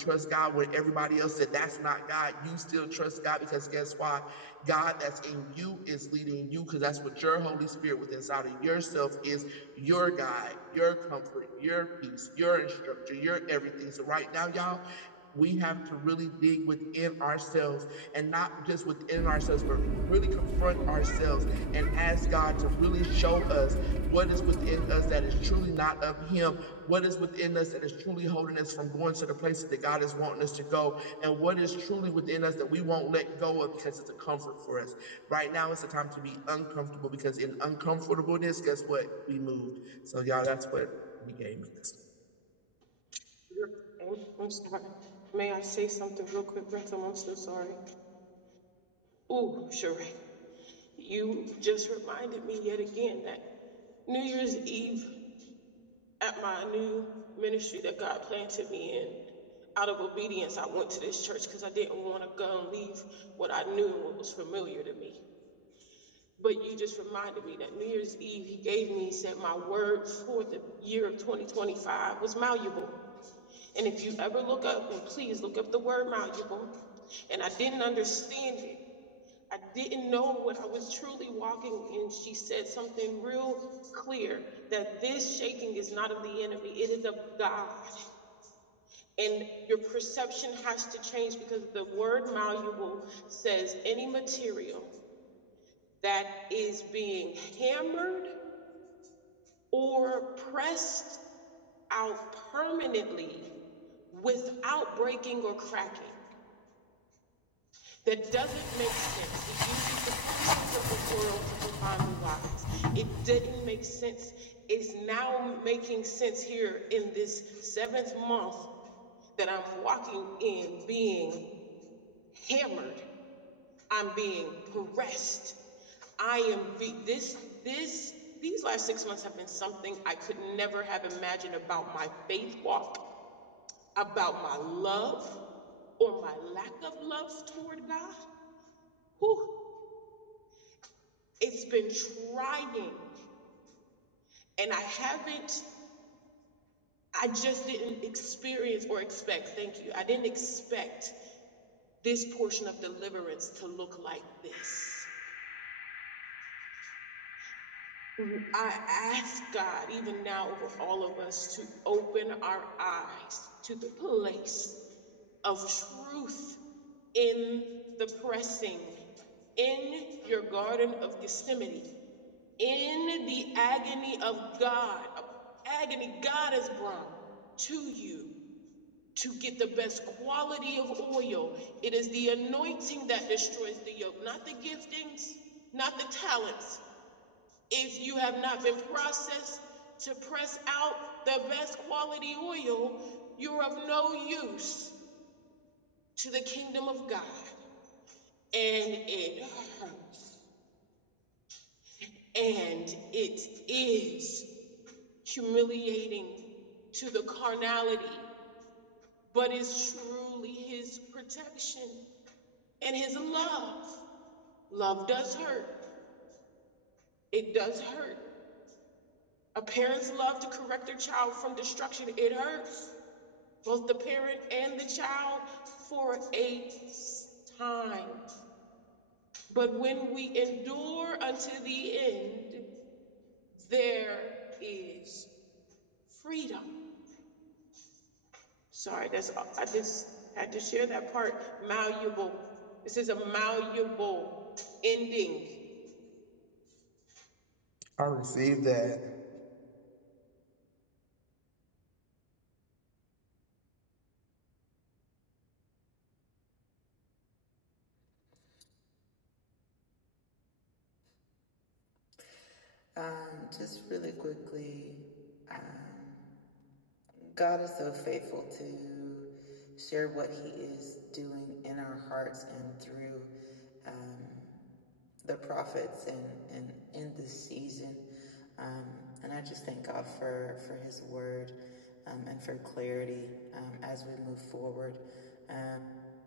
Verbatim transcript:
trust God when everybody else said that's not God. You still trust God because guess why? God that's in you is leading you because that's what your Holy Spirit within inside of yourself is your guide, your comfort, your peace, your instructor, your everything. So right now, y'all, we have to really dig within ourselves and not just within ourselves, but really confront ourselves and ask God to really show us what is within us that is truly not of him, what is within us that is truly holding us from going to the places that God is wanting us to go, and what is truly within us that we won't let go of because it's a comfort for us. Right now, it's a time to be uncomfortable because in uncomfortableness, guess what? We moved. So y'all, that's what he gave me. I'm, I'm sorry. May I say something real quick, Brentum? I'm so sorry. Ooh, Sheree, you just reminded me yet again that New Year's Eve at my new ministry that God planted me in, out of obedience, I went to this church because I didn't want to go and leave what I knew and what was familiar to me. But you just reminded me that New Year's Eve, he gave me, he said, my word for the year of twenty twenty-five was malleable. And if you ever look up, and please look up the word malleable, and I didn't understand it. I didn't know what I was truly walking in. She said something real clear that this shaking is not of the enemy, it is of God. And your perception has to change because the word malleable says any material that is being hammered or pressed out permanently without breaking or cracking. That doesn't make sense. It uses the principles of the world to define the wise. It didn't make sense. It's now making sense here in this seventh month that I'm walking in, being hammered. I'm being pressed. I am be this this these last six months have been something I could never have imagined about my faith walk, about my love or my lack of love toward God. Whew. It's been trying, and I haven't, I just didn't experience or expect, thank you, I didn't expect this portion of deliverance to look like this. I ask God, even now over all of us, to open our eyes to the place of truth in the pressing, in your Garden of Gethsemane, in the agony of God, of agony God has brought to you to get the best quality of oil. It is the anointing that destroys the yoke, not the giftings, not the talents. If you have not been processed to press out the best quality oil, you're of no use to the kingdom of God. And it hurts. And it is humiliating to the carnality, but it's truly his protection and his love. Love does hurt. It does hurt. A parent's love to correct their child from destruction, it hurts. Both the parent and the child for a time. But when we endure unto the end, there is freedom. Sorry, that's I just had to share that part. Malleable. This is a malleable ending. I received that. Um, just really quickly, um, God is so faithful to share what he is doing in our hearts and through um, the prophets and, and in this season. Um, and I just thank God for, for his word um, and for clarity um, as we move forward. Um,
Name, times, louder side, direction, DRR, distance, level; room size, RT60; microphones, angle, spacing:
voice 1, 0.0-15.1 15.3-19.8 20.1-40.9 41.2-41.9 248.0-249.0, right 3 dB, 40° right, 8 dB, 0.5 m, -31 dB
sound 1, 19.2-25.7, right 2 dB, 80° right, 1.3 m, -29 dB
voice 2, 44.0-44.9 45.3-47.8 49.3-50.1 50.6-53.4 54.1-55.1 56.2-57.1 57.4-59.2 59.8-65.2 66.4-72.9 73.5-76.7 77.1-78.7 79.5-83.6 83.8-84.4 84.7-88.1 88.9-94.9 96.0-98.3 99.7-101.0 101.9-103.5 104.1-106.2 107.7-118.7 119.4-121.4 122.3-123.0 123.9-125.5 125.8-128.1 128.4-132.9 134.0-135.4 136.0-138.2 139.2-139.5 141.4-143.1 144.3-145.6 147.1-151.4 152.0-155.1 157.4-157.5 158.2-164.7 165.4-166.6 167.1-167.6 168.0-168.9 169.6-171.9 172.6-175.1 175.6-177.2 177.6-178.3 179.2-185.4 185.7-186.8 187.7-189.6 190.0-191.0 191.2-194.9 196.2-197.5 198.5-200.3 201.5-204.4 205.3-206.4 206.9-208.2 209.3-211.9 212.8-214.0 214.7-215.6 217.3-218.1 219.5-222.9 223.6-228.4 229.3-232.6 233.5-234.3 234.6-235.2 236.2-236.6 237.8-237.9 238.3-238.4 238.7-240.0 240.4-242.4 242.8-244.3 244.6-245.5 247.2-247.3, right 4 dB, 60° right, 6 dB, 1.4 m, -34 dB
sound 2, 108.3-113.9, left 3 dB, 25° left, 0.5 m, -34 dB
sound 3, 154.5-162.7, left 8 dB, 75° left, 1.1 m, -47 dB
voice 3, 262.2-265.0 265.5-266.3 267.1-274.5 275.2-285.8, left 2 dB, 90° left, 2 dB, 2.0 m, -40 dB
22.0 x 18.0 x 9.7 m, 2.7 s
omnidirectional pair, 1.1 m